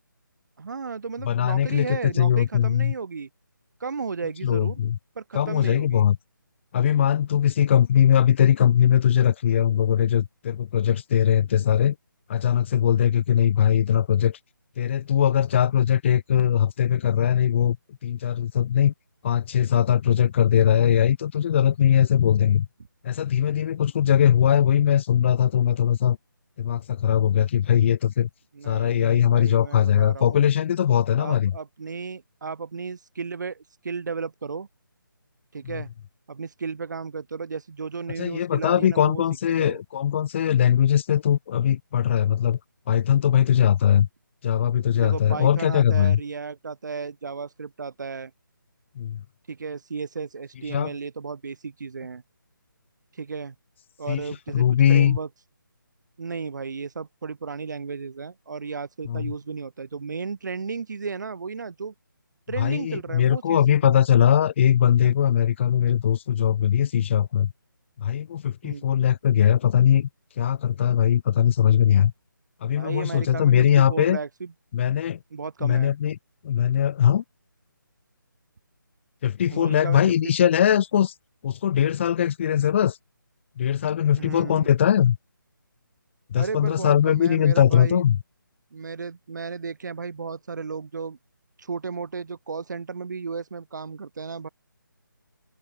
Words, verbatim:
हाँ, तो मतलब बनाने के नौकरी लिए कितने है, चाहिए नौकरी होते खत्म नहीं हैं? होगी, कम हो कुछ जाएगी लोगों जरूर, की पर कम खत्म हो नहीं जाएगी होगी। बहुत। अभी मान तू किसी कंपनी में, अभी तेरी कंपनी में तुझे रख लिया उन लोगों ने जो तेरे को प्रोजेक्ट्स दे रहे हैं इतने सारे, अचानक से बोल दे क्योंकि नहीं भाई इतना प्रोजेक्ट तेरे, तू अगर चार प्रोजेक्ट एक हफ्ते में कर रहा है, नहीं वो तीन चार सब नहीं, पाँच छह सात आठ प्रोजेक्ट कर दे रहा है यही, तो तुझे जरूरत नहीं है ऐसे बोल देंगे। ऐसा धीमे धीमे कुछ कुछ जगह हुआ है, वही मैं सुन रहा था तो मैं थोड़ा सा दिमाग सा खराब हो गया कि भाई ये तो फिर सारा नहीं एआई हमारी भाई, जॉब मैं खा बता जाएगा, रहा हूँ, पॉपुलेशन भी तो बहुत है ना आप हमारी। अपनी आप अपनी स्किल स्किल डेवलप करो, ठीक है, हम्म। अपनी स्किल पे काम करते रहो, जैसे जो जो न्यू अच्छा न्यू ये स्किल बता आती है अभी ना कौन वो कौन से सीखते जाओ। कौन कौन से लैंग्वेजेस पे तू अभी पढ़ रहा है, मतलब पाइथन तो भाई तुझे आता है, जावा भी तुझे देखो, आता है, और पाइथन क्या क्या कर आता रहा है, है? रिएक्ट आता है, जावास्क्रिप्ट आता है, हम्म। ठीक है, C S S H C T M sharp, L, ये तो बहुत बेसिक चीज़ें हैं, ठीक है। सी और जैसे कुछ रूबी। फ्रेमवर्क्स, नहीं भाई ये सब थोड़ी पुरानी लैंग्वेजेस हैं, और ये आजकल इतना यूज़ भी नहीं होता है, जो मेन ट्रेंडिंग चीज़ें हैं ना वही ना, जो ट्रेंडिंग चल भाई रहा है मेरे वो को चीज़ अभी सीखो। पता चला, एक बंदे को अमेरिका में, मेरे दोस्त को जॉब मिली है सी शार्प में। भाई वो फिफ्टी हम्म, फोर लाख पे गया है, पता नहीं क्या करता है भाई, पता नहीं, समझ में नहीं आया। अभी मैं भाई वो सोचा अमेरिका था में मेरे फिफ्टी यहाँ फोर पे, लैक्स भी मैंने बहुत कम मैंने है। अपनी मैंने हाँ, फिफ्टी फोर लाख अमेरिका में भाई फिफ्टी इनिशियल है उसको। उसको डेढ़ साल का एक्सपीरियंस है बस। डेढ़ साल में फिफ्टी फोर कौन हम्म। देता है? दस अरे पर पंद्रह बहुत साल में कम भी है नहीं मिलता मेरा इतना तो। भाई, मेरे मैंने देखे हैं भाई बहुत सारे लोग जो छोटे मोटे जो कॉल सेंटर में भी यू एस में काम करते हैं ना,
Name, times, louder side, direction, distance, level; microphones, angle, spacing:
voice 1, 0.6-3.3 3.8-4.8 5.2-6.0 28.5-30.4 31.2-34.7 35.5-35.9 36.3-39.2 39.6-39.8 45.0-48.3 49.5-52.2 53.1-53.5 54.0-55.3 56.2-61.9 62.5-64.0 68.6-69.1 72.7-74.5 75.3-75.9 79.5-80.1 84.2-84.7 86.3-88.0 88.7-91.2 91.6-94.5, right 5 dB, 55° right, 4.0 m, -34 dB
voice 2, 1.2-2.9 4.4-5.0 5.3-6.2 6.7-11.9 12.3-14.4 14.8-17.8 18.0-18.9 19.2-22.7 23.0-26.2 26.6-28.3 28.6-31.5 35.6-35.7 38.2-42.6 42.9-44.1 44.4-46.2 48.9-49.2 50.7-50.9 54.1-54.2 54.5-55.2 59.1-59.3 62.6-67.5 68.0-70.1 70.4-72.1 72.6-74.2 74.7-75.2 75.6-76.2 76.4-77.2 79.2-81.1 81.4-83.0 83.6-85.2 86.3-88.2, left 9 dB, 35° left, 1.5 m, -20 dB
figure-of-eight pair, 155°, 11 cm